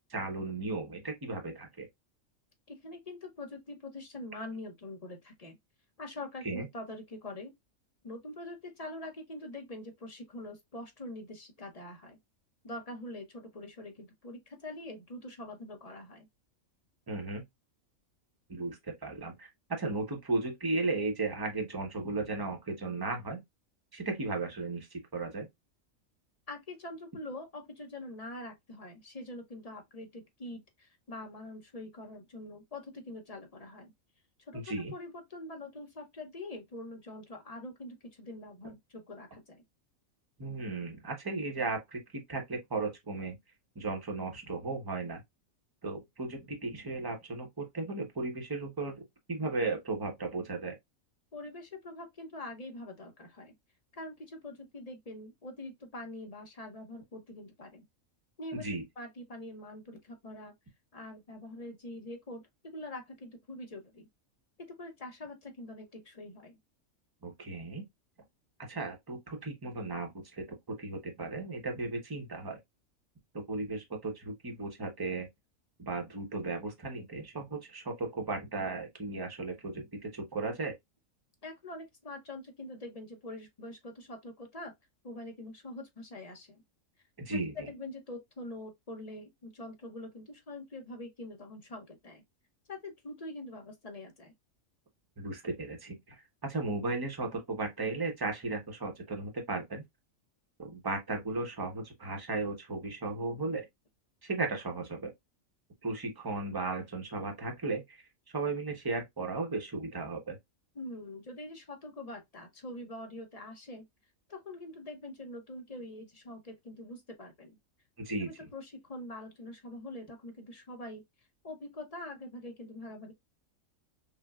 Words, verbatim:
চালুর নিয়ম এটা কিভাবে থাকে? এখানে কিন্তু প্রযুক্তি প্রতিষ্ঠান মান নিয়ন্ত্রণ করে থাকে, আর সরকার ওকে। কিন্তু তদারকি করে। নতুন প্রযুক্তি চালুর আগে কিন্তু দেখবেন যে প্রশিক্ষণ ও স্পষ্ট নির্দেশিকা দেওয়া হয়। দরকার হলে ছোট পরিসরে কিন্তু পরীক্ষা চালিয়ে দ্রুত সমাধানও করা হয়। হুম, হুম। বুঝতে পারলাম। আচ্ছা, নতুন প্রযুক্তি এলে এই যে আগের যন্ত্রগুলো যেন অকেজো না হয়, সেটা কিভাবে আসলে নিশ্চিত করা যায়? আগের যন্ত্রগুলো অকেজো যেন না রাখতে হয়, সেজন্য কিন্তু আপগ্রেডেড কিট বা মানানসই করার জন্য পদ্ধতি কিন্তু চালু করা হয়। জি। ছোটখাটো পরিবর্তন বা নতুন সফটওয়্যার দিয়ে পুরোনো যন্ত্র আরো কিন্তু কিছুদিন ব্যবহারযোগ্য রাখা যায়। হুম। আচ্ছা, এই যে আপগ্রেড কিট থাকলে খরচ কমে, যন্ত্র নষ্টও হয় না। তো প্রযুক্তি টেকসই লাভজনক করতে হলে পরিবেশের উপর কিভাবে প্রভাবটা বোঝা যায়? পরিবেশের প্রভাব কিন্তু আগেই ভাবা দরকার হয়, কারণ কিছু প্রযুক্তি দেখবেন অতিরিক্ত পানি বা সার ব্যবহার করতে কিন্তু পারে। নিয়মিত জি। মাটি পানির মান পরীক্ষা করা আর ব্যবহারের যে রেকর্ড এগুলো রাখা কিন্তু খুবই জরুরি। এতে করে চাষাবাদটা কিন্তু অনেক টেকসই হয়। ওকে। আচ্ছা, তথ্য ঠিক মতো না বুঝলে তো ক্ষতি হতে পারে, এটা ভেবে চিন্তা হয়। তো পরিবেশগত ঝুঁকি বোঝাতে বা দ্রুত ব্যবস্থা নিতে সহজ সতর্কবার্তা কি আসলে প্রযুক্তিতে যোগ করা যায়? এখন অনেক স্মার্ট যন্ত্র কিন্তু দেখবেন যে পরিবেশগত সতর্কতা মোবাইলে কিন্তু সহজ ভাষায় আসে। জি, জি। দেখবেন যে তথ্য নোট করলে যন্ত্রগুলো কিন্তু স্বয়ংক্রিয়ভাবেই কিন্তু তখন সংকেত দেয়, যাতে দ্রুতই কিন্তু ব্যবস্থা নেওয়া যায়। বুঝতে পেরেছি। আচ্ছা, মোবাইলে সতর্কবার্তা এলে চাষিরা তো সচেতন হতে পারবেন। তো বার্তাগুলো সহজ ভাষায় ও ছবি সহ হলে শেখাটা সহজ হবে। প্রশিক্ষণ বা আলোচনা সভা থাকলে সবাই মিলে শেয়ার করাও বেশ সুবিধা হবে। হুম, যদি এই যে সতর্কবার্তা ছবি বা অডিওতে আসে, তখন কিন্তু দেখবেন যে নতুন কেউ এই যে সংকেত কিন্তু বুঝতে পারবেন। জি, নিয়মিত জি। প্রশিক্ষণ বা আলোচনা সভা হলে তখন কিন্তু সবাই অভিজ্ঞতা আগে ভাগে কিন্তু ভাগাভাগি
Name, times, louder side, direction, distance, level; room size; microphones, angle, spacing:
voice 1, 0.1-1.9 6.4-6.7 17.1-17.4 18.5-23.4 23.9-25.5 34.5-34.9 40.4-42.0 42.3-43.4 43.7-45.2 45.8-49.0 49.3-50.8 58.5-58.8 67.2-67.8 68.7-72.6 73.3-75.3 75.8-80.7 87.2-87.5 95.2-99.8 100.6-103.7 104.2-105.1 105.8-108.0 108.3-110.4 118.0-118.3, right 3 dB, 20° right, 0.8 m, -35 dB
voice 2, 2.7-5.6 6.0-7.5 8.0-12.2 12.6-16.3 26.5-33.9 34.4-39.6 51.3-53.5 53.9-57.8 58.4-58.6 59.0-60.5 60.9-64.0 64.6-66.6 81.4-84.7 85.0-86.6 87.3-92.2 92.7-94.3 110.7-113.8 114.3-117.6 118.2-121.0 121.4-123.1, left 1 dB, 35° left, 0.8 m, -44 dB
5.5 x 2.2 x 2.3 m
omnidirectional pair, 1.4 m